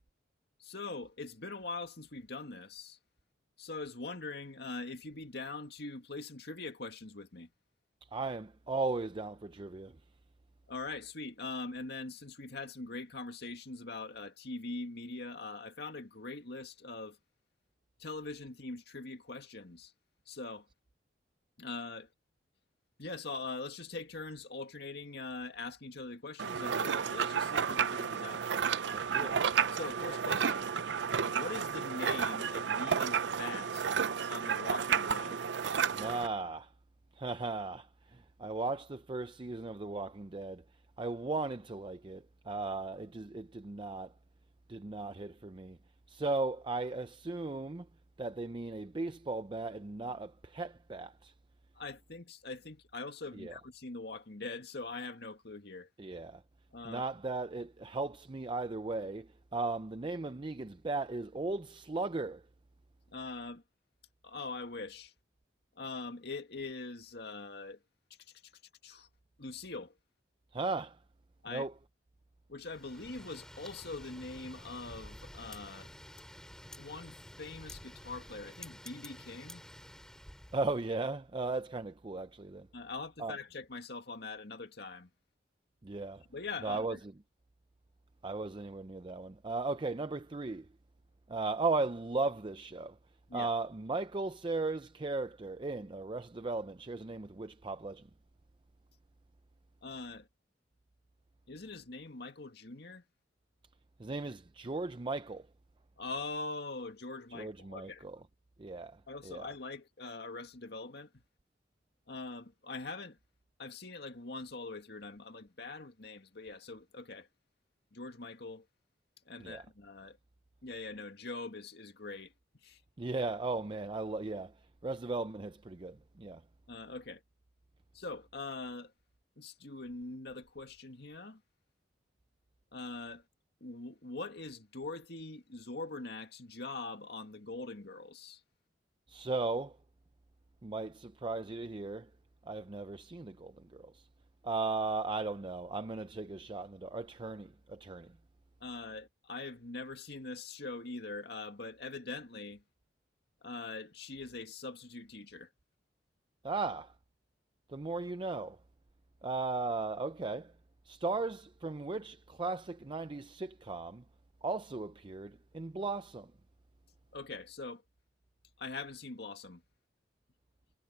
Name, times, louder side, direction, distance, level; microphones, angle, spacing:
voice 1, 0.6-3.0 3.6-7.5 10.7-17.2 18.0-19.9 20.3-20.7 21.6-22.1 23.0-28.4 29.2-30.7 31.3-33.9 34.3-35.4 51.8-55.9 56.7-57.1 63.1-63.6 64.2-65.1 65.8-67.8 68.4-68.5 68.8-69.1 69.4-69.9 71.4-71.7 72.5-75.9 76.8-79.7 82.7-85.1 86.3-87.0 93.3-93.5 99.8-100.3 101.5-103.0 106.0-108.1 109.1-111.2 112.1-113.2 113.6-117.3 117.9-118.7 119.3-120.2 120.6-122.3 122.6-122.8 126.7-127.2 127.9-128.9 129.4-131.4 132.7-133.2 133.6-138.4 148.6-152.6 153.4-155.5 167.1-167.8 168.6-169.6, left 3 dB, 65° left, 2.1 m, -43 dB
voice 2, 8.1-10.0 28.9-29.3 35.9-36.7 37.1-40.6 41.0-44.1 44.7-45.8 46.1-47.9 48.2-51.3 53.3-53.5 56.0-56.4 56.8-62.4 70.5-71.0 71.5-71.7 80.5-82.7 83.2-83.4 85.8-86.2 86.6-87.0 88.2-90.7 91.3-93.0 93.3-98.1 104.0-105.5 107.3-108.2 108.6-109.5 119.4-119.6 123.0-124.5 124.8-126.4 139.1-139.8 140.6-142.1 142.5-144.1 144.4-148.1 156.4-156.9 157.7-158.6 159.2-160.5 160.9-164.0 164.4-166.3, right 3 dB, 25° right, 0.5 m, -37 dB
sound 1, 26.4-36.3, right 7 dB, 70° right, 0.6 m, -32 dB
Wind, 72.6-80.8, equal, 5° left, 2.5 m, -51 dB
head